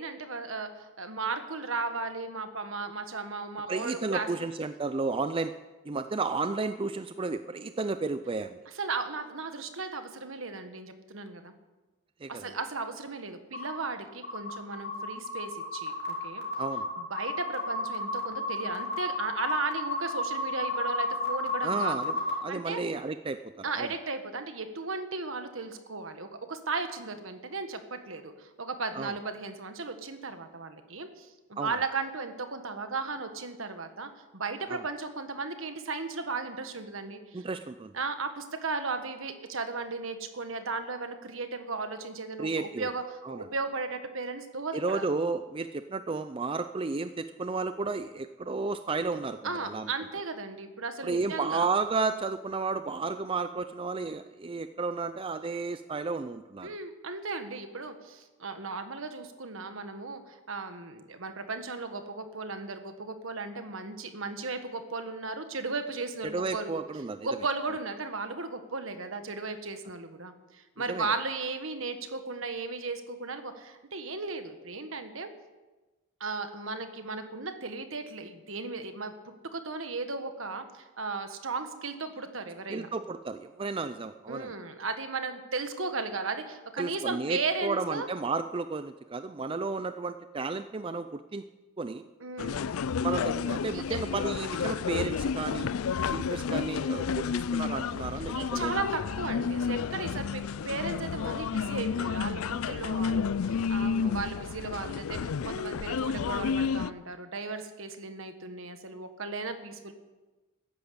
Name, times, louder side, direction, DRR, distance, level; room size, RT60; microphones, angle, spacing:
voice 1, 0.0-4.4 8.7-11.5 12.3-16.4 17.0-21.9 22.5-22.8 23.6-37.4 37.9-45.0 49.4-51.6 56.6-66.7 67.2-75.3 76.2-79.1 79.5-82.9 84.3-88.1 92.2-92.7 93.7-94.0 98.3-109.9, right 3 dB, 65° right, 8 dB, 1.5 m, -36 dB
voice 2, 3.7-5.5 5.9-8.6 12.2-12.5 16.6-16.9 21.6-23.9 28.9-29.1 31.6-31.8 34.7-34.8 37.3-37.9 42.4-42.9 43.2-43.5 44.7-49.9 51.0-56.7 66.3-67.3 70.9-71.1 82.7-84.5 86.8-91.4 91.8-92.0 93.0-95.7 96.1-98.7 104.0-104.2, right 3 dB, 25° right, 10 dB, 0.4 m, -32 dB
sound 1, 13.5-13.7 14.2-22.4, left 2 dB, 50° left, 3.3 m, -32 dB
sound 2, 92.4-106.9, left 6 dB, 80° left, 0.4 m, -31 dB
14.0 x 10.5 x 8.4 m, 1.2 s
head